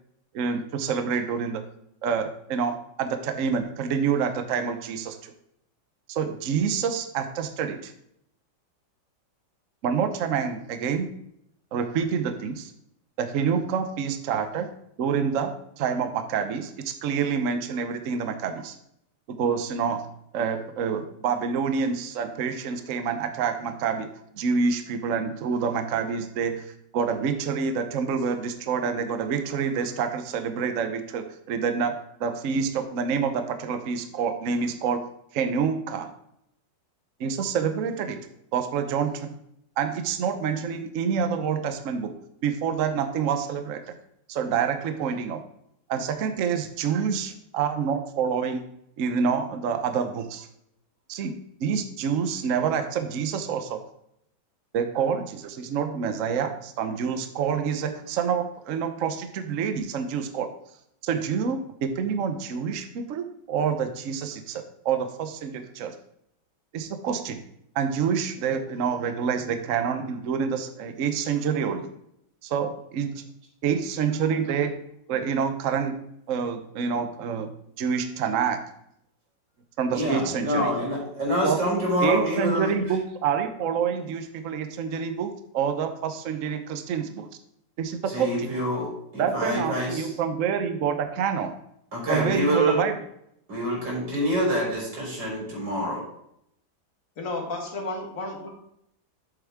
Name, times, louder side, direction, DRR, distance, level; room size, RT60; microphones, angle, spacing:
voice 1, 0.3-1.6 2.0-5.3 6.1-7.9 9.8-11.1 11.7-12.7 13.2-14.7 15.0-18.7 19.3-20.0 20.3-24.1 24.3-35.0 35.3-36.1 37.2-38.2 38.5-39.3 39.8-42.1 42.4-43.8 44.3-45.4 45.9-48.6 49.0-50.5 51.1-51.3 51.6-53.8 54.7-60.5 61.0-65.9 66.7-67.4 67.7-71.9 72.4-73.1 73.6-74.7 75.1-76.0 76.3-77.5 77.8-78.6 79.8-80.7 81.4-81.6 82.0-87.3 87.8-88.5 89.2-91.5 92.1-92.9, right 6 dB, 55° right, 8 dB, 1.0 m, -27 dB
voice 2, 79.9-82.7 88.1-90.1 91.9-92.8 93.5-96.0, equal, 80° right, -4 dB, 4.3 m, -26 dB
voice 3, 97.2-98.5, left 2 dB, 50° left, 2 dB, 1.8 m, -32 dB
8.2 x 7.2 x 3.5 m, 0.74 s
omnidirectional pair, 2.0 m